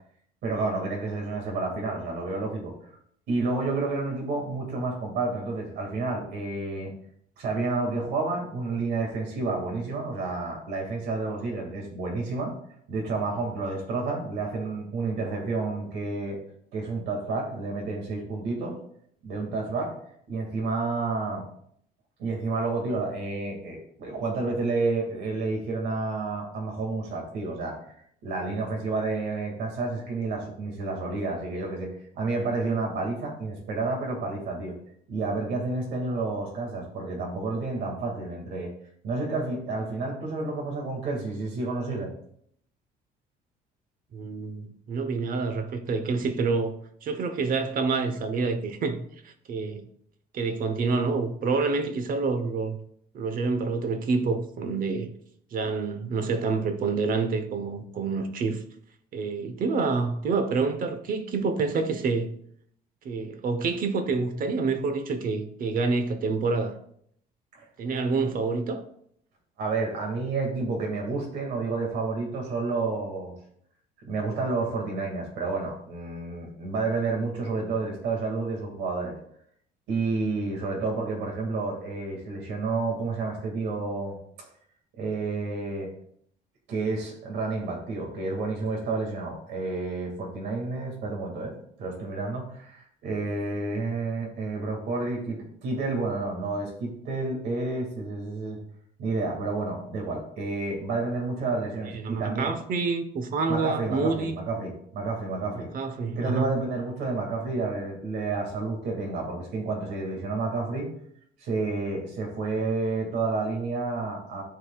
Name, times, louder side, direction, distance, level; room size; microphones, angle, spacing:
voice 1, 0.4-2.7 3.3-6.9 7.4-12.5 12.9-16.4 16.7-18.8 19.2-20.0 20.3-21.5 22.2-27.8 28.2-34.8 35.1-38.7 39.0-42.1 67.6-67.7 69.6-73.3 74.0-79.1 79.9-84.2 85.0-85.9 86.7-91.5 91.8-98.6 99.0-102.6 103.5-105.7 106.2-110.9 111.4-114.4, right 3 dB, 80° right, 2.2 m, -30 dB
voice 2, 44.1-46.7 47.0-49.9 50.3-52.8 53.1-55.1 55.5-58.6 59.1-62.4 63.0-66.8 67.8-68.8 101.9-104.4 105.5-106.5, right 4 dB, 55° right, 1.0 m, -27 dB
13.5 x 4.9 x 2.4 m
cardioid pair, 110°, 17 cm